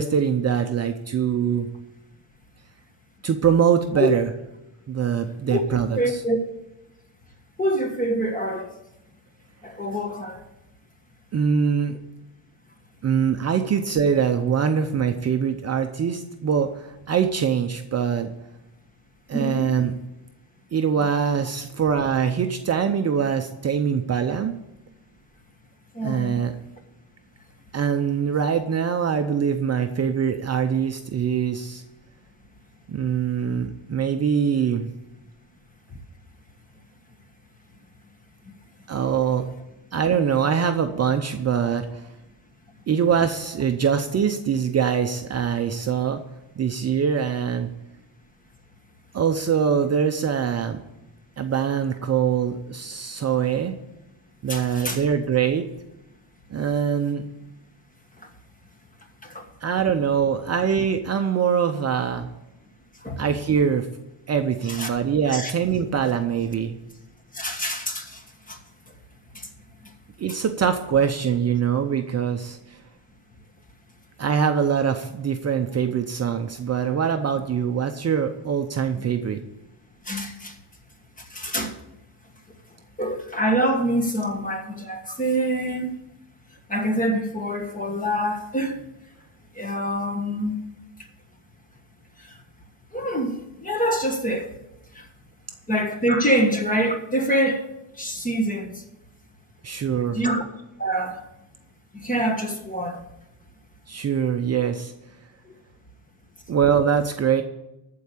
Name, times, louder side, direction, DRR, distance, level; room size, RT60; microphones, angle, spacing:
voice 1, 0.0-1.7 3.2-4.3 4.9-6.2 11.3-12.0 13.0-18.3 19.3-19.9 20.7-24.6 26.0-26.5 27.7-31.8 32.9-34.9 38.9-39.5 39.9-42.1 42.9-46.2 46.6-47.7 49.1-50.8 51.4-53.8 54.4-55.6 56.5-57.2 59.6-62.3 63.2-63.9 64.3-66.8 70.2-72.8 74.2-79.4 99.6-100.2 103.9-104.9 106.5-107.4, right 7 dB, 30° right, 6 dB, 0.7 m, -23 dB
voice 2, 5.5-6.4 7.6-8.7 9.6-10.4 19.3-19.7 25.9-26.4 54.5-55.0 59.2-59.5 63.0-63.2 64.7-64.9 65.3-65.5 67.3-68.6 69.3-69.5 80.0-80.5 81.2-81.8 83.0-86.0 86.7-88.8 89.5-90.6 92.2-92.3 92.9-94.6 94.9-95.1 95.7-98.8 100.1-100.4 100.8-101.3 101.9-103.0, right 1 dB, 15° left, 4 dB, 1.4 m, -25 dB
14.0 x 4.7 x 8.4 m, 0.91 s
cardioid pair, 125°, 49 cm